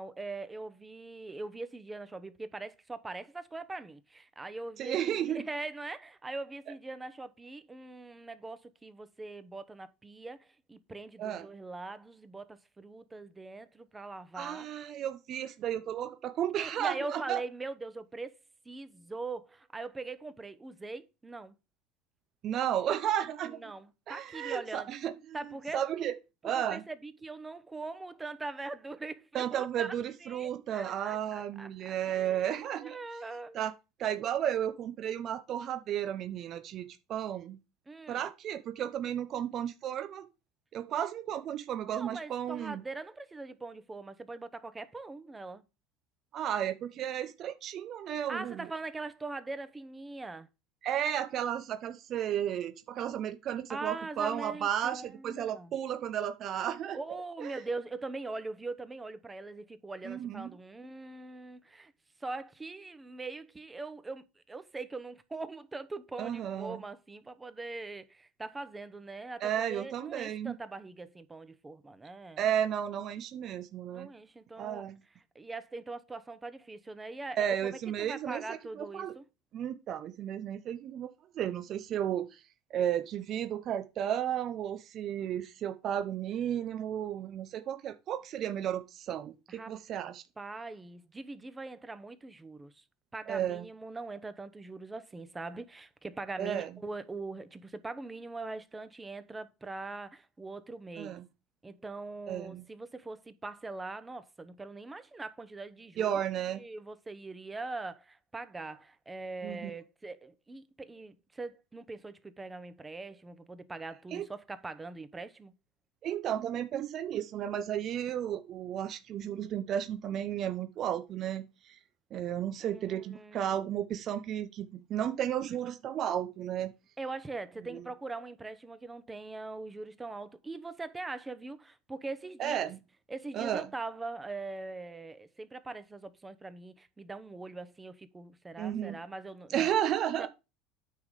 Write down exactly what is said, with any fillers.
É, eu vi, eu vi esses dias na Shopee, porque parece que só aparece essas coisas pra mim. Aí eu vi, Sim. é, não é? Aí eu vi esses dias na Shopee um negócio que você bota na pia e prende dos Ah, dois lados e bota as frutas dentro pra lavar. Ah, eu vi esse daí, eu tô louca pra E aí comprar. eu falei, meu Deus, eu preciso. Aí eu peguei e comprei. Usei? Não. Não. Não. Tá aqui me Sa- olhando. Sabe por quê? Sabe o quê? Porque eu Ah, percebi que eu não como tanta verdura e tanta fruta verdura e assim. fruta. Ai, mulher. Tá, tá igual eu. Eu comprei uma torradeira, menina, de, de pão. Pra Hum. quê? Porque eu também não como pão de forma. Eu quase não como pão de forma. Eu gosto Não, mais de mas pão. torradeira não precisa de pão de forma. Você pode botar qualquer pão nela. Ah, é porque é estreitinho, né? Ah, você tá O... falando daquelas torradeiras fininha. É aquelas, aquelas, eh, tipo aquelas americanas que você coloca o Ah, as pão, abaixa e depois ela americanas. pula quando ela tá. Oh, meu Deus, eu também olho, viu? Eu também olho pra elas e fico olhando assim, falando, Uhum. hum. Só que meio que eu, eu, eu sei que eu não como tanto pão de Aham. forma assim pra poder tá fazendo, né? Até É, eu porque não enche também. tanta barriga assim, pão de forma, né? É, não, não enche mesmo, Não né? enche, então. Ah, E a, então a situação tá difícil, né? E a- é, como é esse que tu vai mês eu nem sei pagar o que eu vou tudo fazer. isso? Então, esse mês nem sei o que eu vou fazer. Não sei se eu é, divido o cartão ou se, se eu pago o mínimo. Não sei qual que é. Qual que seria a melhor opção? O que que você acha? Rapaz, dividir vai entrar muitos juros. Pagar É, mínimo não entra tantos juros assim, sabe? Porque pagar mínimo, é, o, o- tipo, você paga o mínimo e o restante entra para o outro mês. é, Então, é. se você fosse parcelar, nossa, não quero nem imaginar a quantidade de juros Pior, né? que você iria pagar. Uhum. É, cê- e, e você não pensou, tipo, em pegar um empréstimo para poder pagar tudo e só ficar pagando o empréstimo? Então, também pensei nisso, né? Mas aí eu, eu acho que os juros do empréstimo também é muito alto, né? É, eu não sei, teria que buscar Hum. alguma opção que, que não tenha os juros tão altos, né? Eu acho é, você tem que procurar um empréstimo que não tenha os juros tão altos. E você até acha, viu? Porque esses dias, É, esses dias eu ah, tava, é, sempre aparecem essas opções pra mim, me dá um olho assim, eu fico, será, será? uhum. Mas eu não, não.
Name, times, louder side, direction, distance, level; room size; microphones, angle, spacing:
voice 1, 0.0-14.7 16.6-18.4 18.6-21.6 23.5-24.9 25.3-25.8 26.4-31.7 32.0-32.5 32.8-33.6 37.9-38.2 41.9-45.6 48.3-50.5 53.7-55.8 56.9-61.9 62.2-72.4 73.9-74.9 75.3-79.2 89.5-89.8 90.4-92.8 93.1-101.2 101.6-106.1 106.5-115.5 122.6-123.6 127.0-132.6 133.1-139.7 140.2-140.3, right 3 dB, 15° right, 0.9 m, -42 dB
voice 2, 4.8-5.4 11.2-11.5 14.3-17.4 22.4-23.6 24.1-25.1 25.7-26.1 26.4-26.8 29.3-33.0 33.5-33.7 34.0-37.6 38.1-40.3 40.7-42.8 46.3-48.7 50.8-57.0 57.4-57.6 60.0-60.5 66.2-66.8 69.4-70.5 72.4-74.1 74.6-75.0 77.4-79.1 79.5-81.1 81.3-82.4 82.7-89.3 89.7-90.2 93.3-93.7 96.4-96.7 101.0-101.2 102.3-102.6 106.0-106.6 109.4-109.7 114.1-114.2 116.0-121.8 122.1-126.7 127.7-127.8 132.4-132.8 133.3-133.6 138.6-139.0 139.5-140.3, right 10 dB, 45° right, 0.7 m, -33 dB
9.5 x 3.8 x 6.4 m
supercardioid pair, 110°, 0 cm